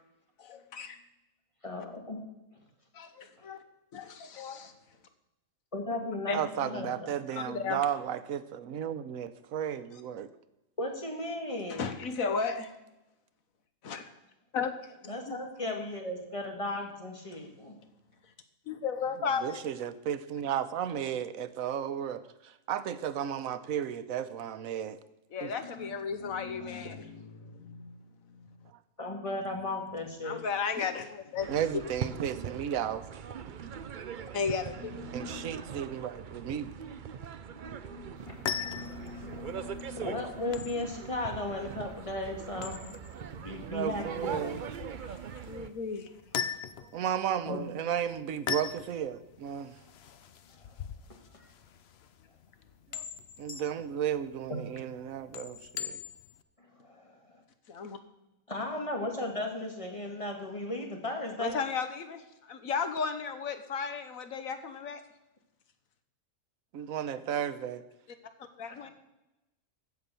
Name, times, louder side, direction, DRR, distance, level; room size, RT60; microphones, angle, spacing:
voice 1, 0.4-1.0 2.9-3.6 3.9-4.7 6.3-6.4 7.3-7.8 11.7-12.7 13.8-14.1 14.5-15.4 18.7-19.6 25.3-27.9 28.3-28.5 30.2-31.5 34.3-34.9 35.2-35.4 45.0-45.2 45.5-46.1 57.7-58.0 61.4-65.0 68.6-68.9, left 5 dB, 90° left, 9 dB, 1.5 m, -35 dB
voice 2, 1.6-2.2 3.4-3.5 5.7-7.1 10.8-11.9 15.1-17.7 25.6-25.9 26.2-26.8 29.0-30.4 34.8-35.4 37.9-43.0 43.3-44.5 47.5-47.6 50.5-50.8 51.3-51.5 54.5-54.6 56.6-57.4 58.5-61.6 68.7-68.9, left 2 dB, 25° left, 2 dB, 2.0 m, -37 dB
voice 3, 6.3-10.3 19.4-25.0 25.4-25.5 31.5-33.0 33.6-33.8 35.1-36.7 43.6-44.6 46.9-49.7 52.9-53.0 53.4-56.0 66.7-67.8, right 9 dB, 85° right, 13 dB, 1.2 m, -34 dB
sound 1, 31.4-45.7, right 7 dB, 50° right, 0.6 m, -42 dB
sound 2, 38.2-56.4, left 8 dB, 55° left, 0.8 m, -41 dB
15.0 x 5.7 x 6.9 m, 0.93 s
omnidirectional pair, 1.4 m